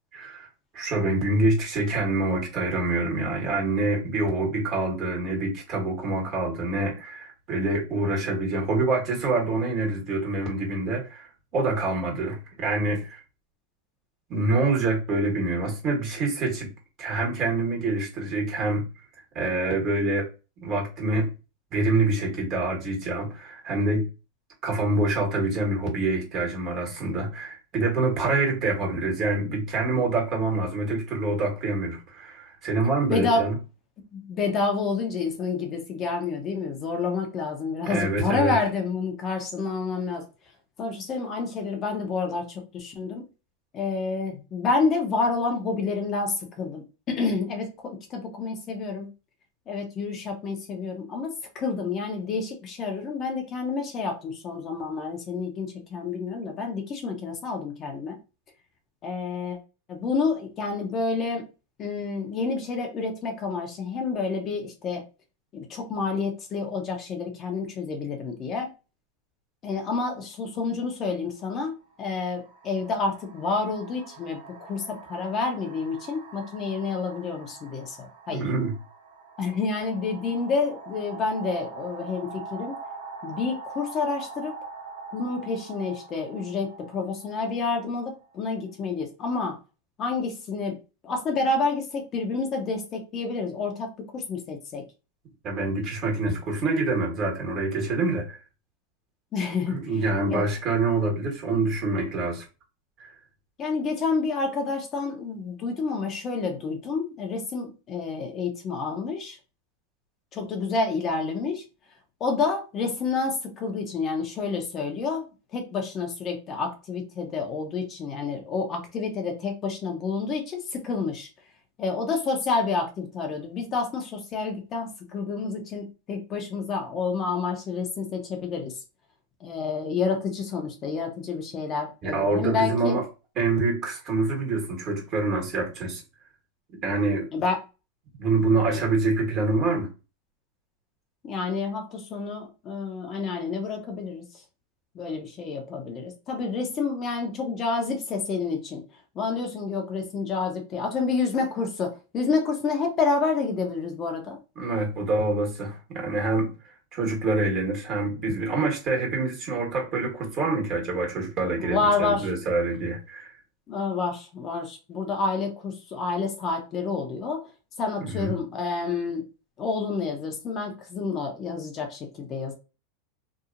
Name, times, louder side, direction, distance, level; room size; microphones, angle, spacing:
voice 1, 0.1-0.5 0.7-13.2 14.3-16.7 17.0-18.9 19.3-20.3 20.6-21.3 21.7-24.1 24.6-33.5 37.8-38.6 78.3-78.7 95.4-98.4 99.7-102.4 103.0-103.1 132.0-133.0 133.4-136.0 136.8-137.3 138.2-139.9 154.6-156.5 156.9-163.3 168.0-168.3, right 2 dB, 35° right, 1.3 m, -26 dB
voice 2, 33.1-33.5 34.1-40.2 40.8-43.2 43.7-49.1 49.7-58.2 59.0-59.6 59.9-61.5 61.8-65.0 65.5-68.7 69.6-78.4 79.4-82.8 83.2-84.5 85.1-89.6 90.0-90.8 91.0-94.8 99.3-100.0 100.3-100.5 103.6-109.4 110.3-111.7 112.2-115.3 115.5-121.3 121.8-128.7 129.4-133.0 137.3-137.6 138.7-138.9 141.2-144.2 144.9-148.8 149.2-154.4 161.6-162.3 163.7-167.5 167.8-169.3 169.6-172.5, left 4 dB, 30° left, 0.6 m, -29 dB
sound 1, 70.9-71.1 72.0-88.7, right 4 dB, 70° right, 1.1 m, -43 dB
2.8 x 2.3 x 2.5 m
supercardioid pair, 135°, 0 cm